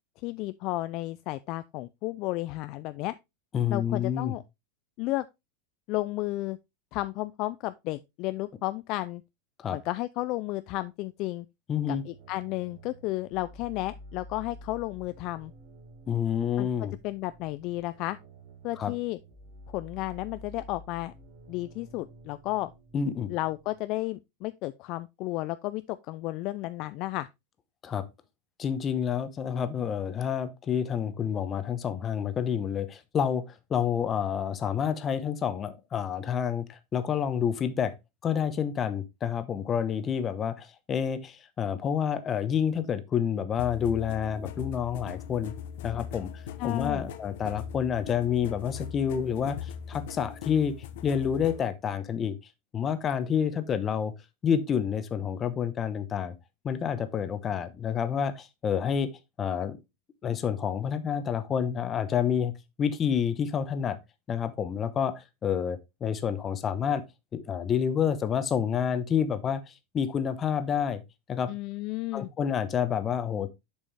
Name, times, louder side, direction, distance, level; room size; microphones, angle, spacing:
voice 1, 0.2-3.1 3.7-4.4 5.0-5.3 5.9-6.6 6.9-9.2 9.7-11.5 11.9-15.5 16.6-16.7 17.0-18.2 18.6-19.2 19.7-21.1 21.5-22.7 23.3-27.3 46.6-47.0 71.5-72.3, left 18 dB, 45° left, 0.3 m, -33 dB
voice 2, 3.5-4.3 9.6-9.8 11.7-12.0 16.1-16.9 18.8-18.9 22.9-23.3 27.8-28.0 28.6-33.4 33.7-37.9 38.2-45.5 45.8-46.3 46.6-52.4 52.7-54.1 54.4-56.3 56.6-59.1 59.4-59.8 60.2-62.5 62.8-64.0 64.3-67.0 67.3-71.0 71.3-71.5 72.1-73.5, left 8 dB, 25° left, 0.9 m, -28 dB
sound 1, 11.8-23.7, equal, 60° right, 3.2 m, -50 dB
sound 2, 43.6-51.6, left 8 dB, 70° left, 0.8 m, -40 dB
7.2 x 5.3 x 3.3 m
supercardioid pair, 145°, 0 cm